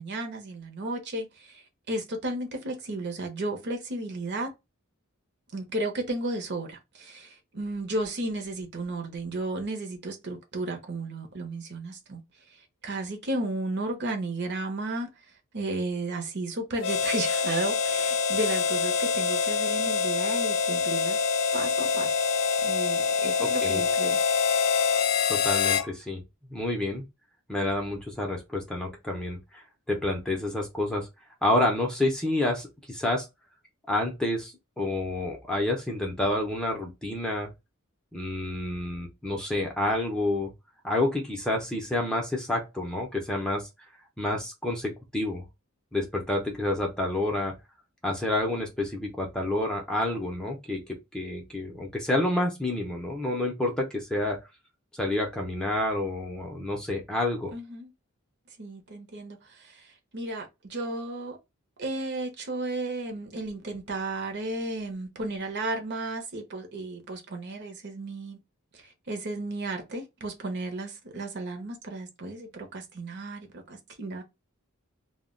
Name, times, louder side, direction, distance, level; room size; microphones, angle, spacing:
voice 1, 0.0-4.5 5.5-12.2 12.8-15.1 15.5-21.2 21.5-22.2 22.6-24.2 57.5-57.9 58.6-59.8 60.1-61.4 61.8-68.4 69.1-74.2, right 2 dB, 50° right, 0.7 m, -33 dB
Harmonica, 16.8-25.9, left 5 dB, 75° left, 0.4 m, -25 dB
voice 2, 23.4-23.8 25.3-26.2 26.5-27.0 27.5-31.1 31.4-33.3 33.9-37.5 38.1-40.5 40.8-43.6 44.2-45.4 45.9-47.5 48.0-54.4 54.9-57.5, left 1 dB, 5° left, 0.6 m, -29 dB
2.3 x 2.1 x 3.6 m
head